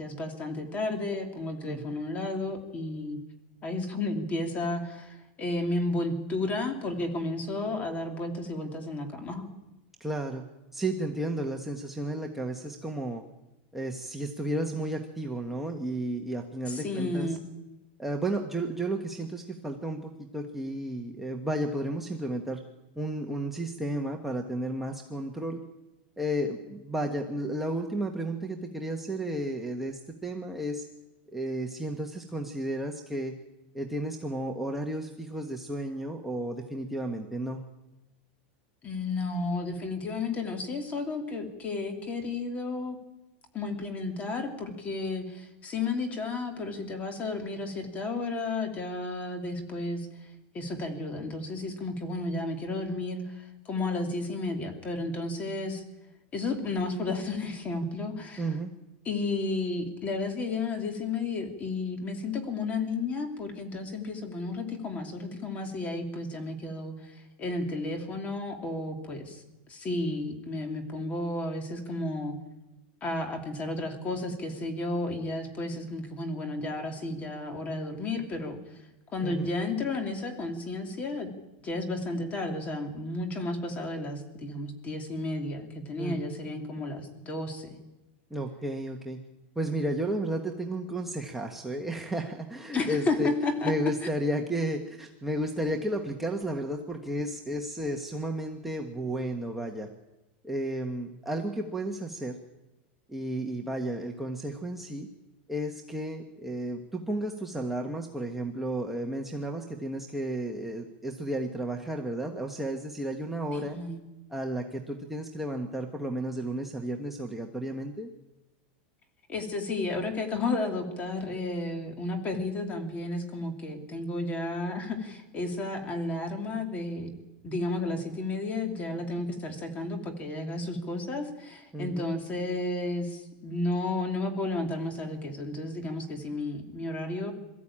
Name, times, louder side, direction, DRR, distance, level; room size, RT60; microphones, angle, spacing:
voice 1, 0.0-3.2 3.6-9.5 16.7-17.4 38.8-43.0 43.5-50.1 50.5-55.8 56.3-58.4 59.0-69.4 69.7-72.4 73.0-78.6 79.1-81.4 81.6-87.8 92.7-93.7 113.5-114.0 119.3-127.1 127.4-137.3, left 2 dB, 25° left, 4 dB, 3.0 m, -32 dB
voice 2, 1.6-1.9 10.0-10.5 10.7-13.2 13.7-17.4 18.0-22.6 23.0-25.6 26.2-30.8 31.3-33.4 33.7-37.7 58.4-58.7 79.2-79.5 86.0-86.3 88.3-89.2 89.5-93.3 93.6-99.9 100.4-102.3 103.1-105.1 105.5-113.8 114.3-118.1 131.7-132.1, right 1 dB, 5° right, 1 dB, 1.4 m, -33 dB
22.5 x 14.0 x 8.8 m, 1.0 s
supercardioid pair, 140°, 6 cm